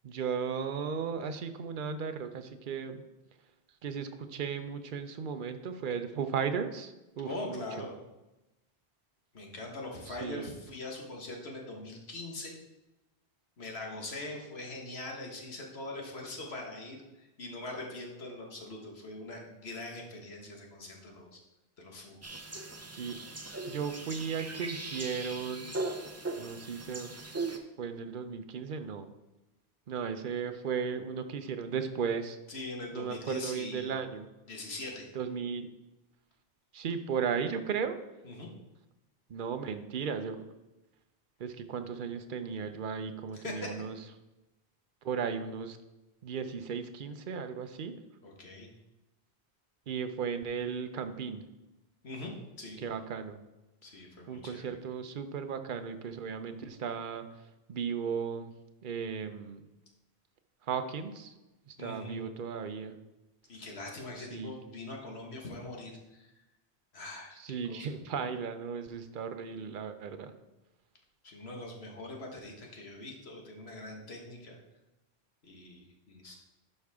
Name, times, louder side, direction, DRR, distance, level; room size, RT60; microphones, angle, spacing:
voice 1, 0.0-3.0 3.8-7.9 10.1-10.5 23.0-23.2 23.7-25.7 26.4-27.2 27.8-29.1 29.9-32.4 32.9-34.3 35.1-35.7 36.7-38.0 39.3-40.4 41.4-44.0 45.0-45.8 46.2-47.9 49.9-51.4 52.8-53.4 54.3-58.5 58.8-59.6 60.6-61.3 61.7-63.0 64.2-64.5 67.4-70.3, right 6 dB, 55° right, 8 dB, 0.8 m, -36 dB
voice 2, 7.2-7.9 9.3-12.5 13.6-21.4 21.8-22.2 32.5-34.0 34.5-35.1 38.2-38.5 43.3-43.7 48.2-48.7 52.0-52.3 52.6-52.8 53.8-54.7 61.8-62.2 63.5-66.3 66.9-67.4 67.7-68.0 71.2-74.6 75.4-76.4, left 2 dB, 70° left, 0 dB, 1.7 m, -42 dB
sound 1, 22.2-27.6, right 2 dB, 20° right, 0.5 m, -39 dB
11.5 x 5.5 x 3.6 m, 1.0 s
omnidirectional pair, 1.1 m